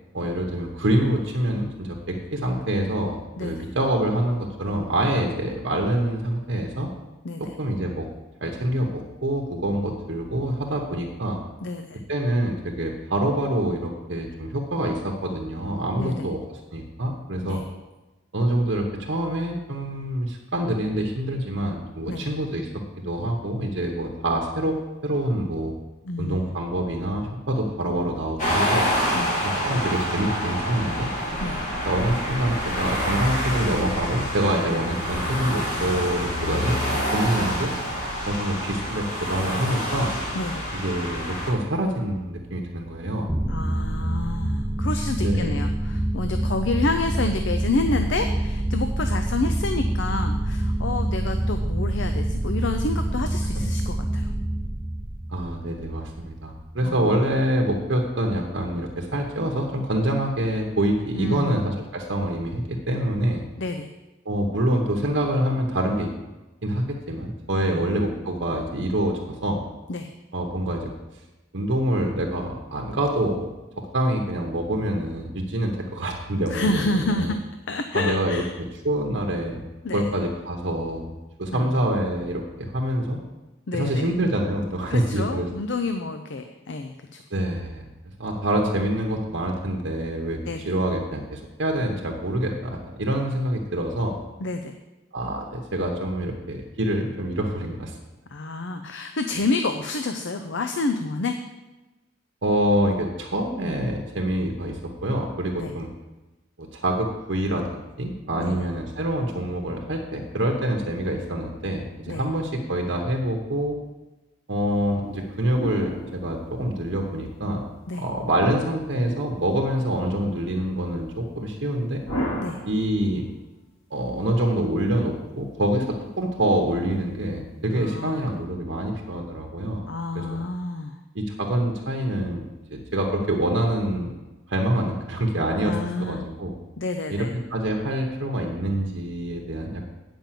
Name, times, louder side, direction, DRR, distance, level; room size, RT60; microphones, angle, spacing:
voice 1, 0.1-6.9 7.4-8.1 8.4-11.4 12.1-16.4 16.7-17.6 18.3-22.7 23.0-24.8 25.0-25.7 26.2-28.9 29.6-31.1 31.8-37.7 38.2-40.1 40.7-43.3 45.2-45.6 55.3-63.4 64.2-66.1 66.6-69.6 70.3-70.9 71.5-77.3 77.9-78.4 78.8-79.6 79.9-81.1 81.4-83.2 83.7-85.5 87.3-87.9 88.2-94.2 95.1-98.0 102.4-105.9 106.6-113.8 114.5-117.6 117.9-122.0 122.7-123.2 123.9-129.9 130.1-130.2 131.1-132.4 132.7-134.1 134.5-136.6 137.1-139.9, right 1 dB, 60° right, 1 dB, 1.0 m, -26 dB
voice 2, 11.6-12.0 16.0-16.3 17.4-17.7 22.1-22.2 26.0-26.5 29.1-29.4 31.4-31.6 37.4-37.5 40.3-40.7 43.5-54.3 56.8-57.1 61.1-61.6 63.6-63.9 67.7-67.8 69.9-70.1 76.5-77.4 77.7-78.5 79.8-80.1 81.5-81.8 83.7-84.1 84.9-87.2 90.4-90.6 94.4-94.7 98.3-101.3 105.6-105.7 108.4-108.6 112.1-112.2 117.9-118.0 122.4-122.6 127.7-128.2 129.9-130.9 135.6-136.2 136.8-137.3, left 2 dB, 60° left, 6 dB, 0.6 m, -29 dB
sound 1, 28.4-41.5, equal, 40° left, 3.0 m, -27 dB
sound 2, 43.3-56.2, right 1 dB, 10° right, 0.3 m, -26 dB
sound 3, 115.0-117.3 119.0-120.3 122.1-123.4 126.4-127.8, equal, 90° left, 3.5 m, -35 dB
8.9 x 5.3 x 7.5 m, 1.1 s
head